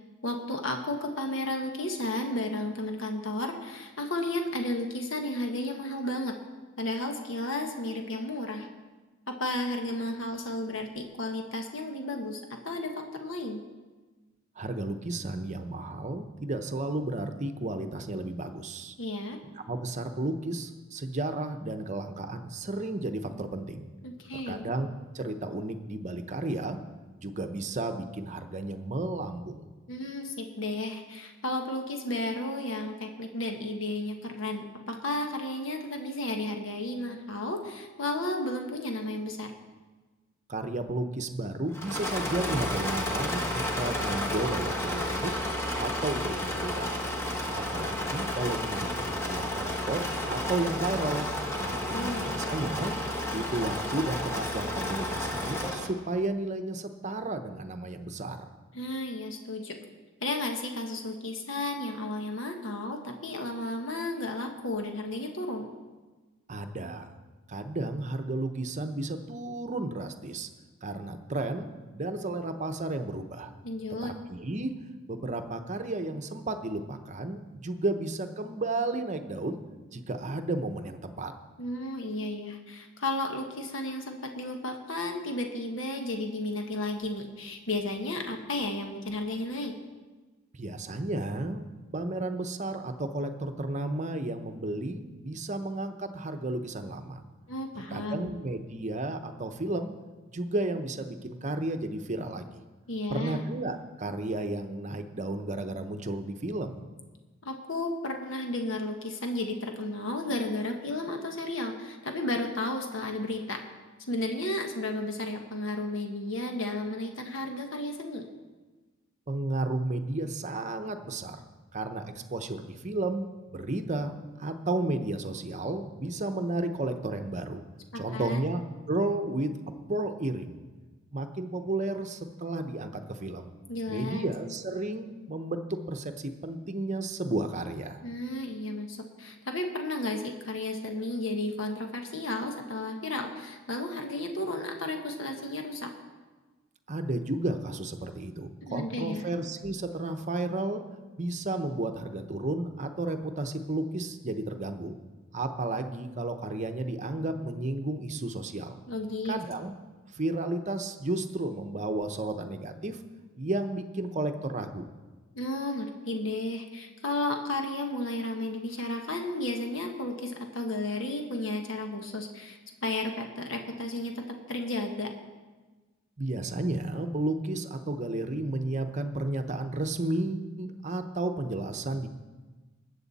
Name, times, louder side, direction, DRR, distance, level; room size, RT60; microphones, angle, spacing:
voice 1, 0.2-6.3 6.8-8.7 9.3-13.6 19.0-19.4 24.0-24.6 29.9-39.5 51.9-52.3 58.7-59.8 60.2-65.7 73.6-74.1 81.6-89.7 97.5-98.3 102.9-103.4 107.4-113.6 114.1-118.2 127.9-128.4 133.7-134.3 138.0-145.9 148.6-149.3 158.9-159.4 165.3-175.1, left 1 dB, 70° left, 4 dB, 1.3 m, -33 dB
voice 2, 14.6-18.9 19.7-23.9 24.5-26.8 27.2-29.7 40.5-45.3 45.7-47.0 47.5-51.2 51.6-52.9 53.3-58.5 66.5-67.1 67.5-70.5 70.8-71.7 71.9-73.5 74.0-74.7 75.1-79.6 79.9-81.3 90.5-91.6 91.9-97.2 97.9-99.9 100.3-102.6 103.1-106.9 119.3-121.4 121.7-127.6 128.0-129.5 129.9-130.6 131.1-133.5 133.9-138.0 146.9-150.8 151.2-154.9 155.3-158.8 159.3-159.7 160.1-163.0 163.4-164.9 176.2-182.1, right 2 dB, 35° right, 7 dB, 0.8 m, -33 dB
Engine / Mechanisms, 41.7-56.0, left 1 dB, 15° left, 1.3 m, -32 dB
20.5 x 8.1 x 4.1 m, 1.3 s
head